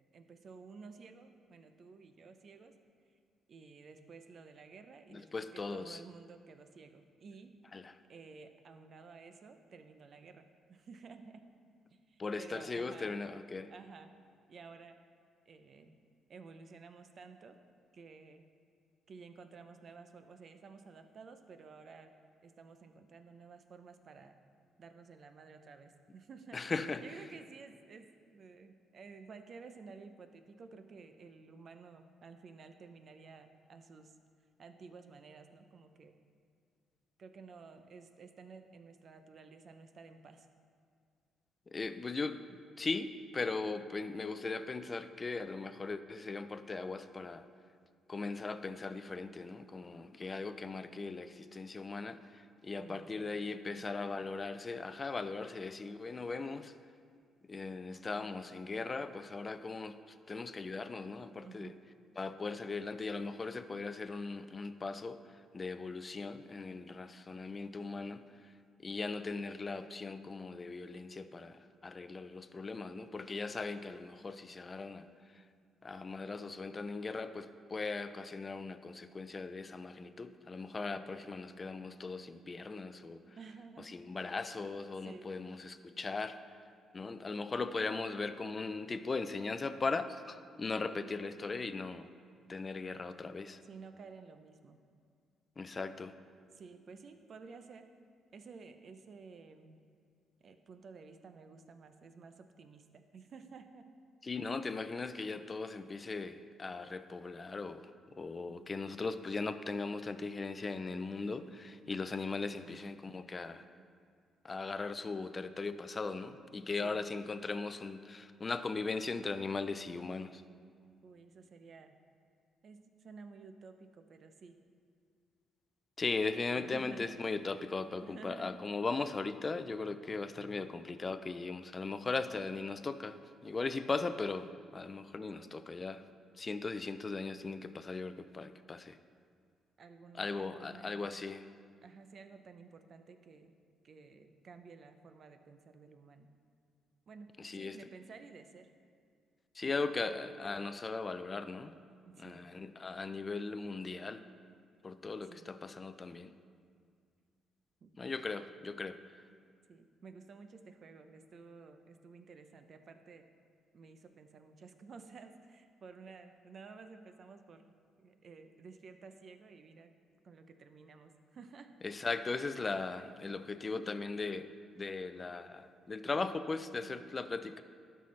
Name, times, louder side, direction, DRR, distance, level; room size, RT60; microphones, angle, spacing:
voice 1, 0.1-2.7 3.5-7.5 8.1-11.4 11.9-13.2 13.7-14.1 14.5-15.0 15.5-15.9 16.3-17.6 17.9-18.4 19.1-22.1 22.4-24.3 24.8-26.6 27.0-34.2 34.6-36.1 37.2-40.5 52.8-53.3 53.5-53.9 61.4-61.8 83.4-83.9 85.0-85.3 93.6-94.8 96.5-97.9 98.3-99.8 100.4-103.9 108.5-108.9 112.6-112.8 116.8-117.1 121.0-122.0 122.6-124.6 126.5-127.3 128.0-128.5 135.3-135.6 139.8-141.0 141.8-143.5 143.8-146.3 147.1-148.7 152.0-152.5 155.3-155.5 157.8-157.9 159.7-163.3 163.7-169.9 170.2-171.7 176.8-177.1, right 4 dB, 55° right, 8 dB, 0.6 m, -53 dB
voice 2, 5.1-6.0 7.7-7.9 12.2-13.7 26.5-27.0 41.7-47.5 48.1-56.7 57.5-60.0 60.3-61.7 62.2-65.2 65.5-68.2 68.8-75.1 75.8-83.2 83.8-86.4 86.9-92.1 92.5-93.6 95.6-96.1 104.2-107.9 108.2-113.7 114.4-120.4 126.0-136.0 136.4-139.0 140.1-141.5 147.4-147.8 149.5-151.7 152.2-154.2 154.8-156.3 158.0-159.0 171.8-174.5 174.8-177.6, left 3 dB, 30° left, 11 dB, 0.4 m, -38 dB
12.5 x 5.5 x 3.2 m, 2.2 s
cardioid pair, 90°, 0 cm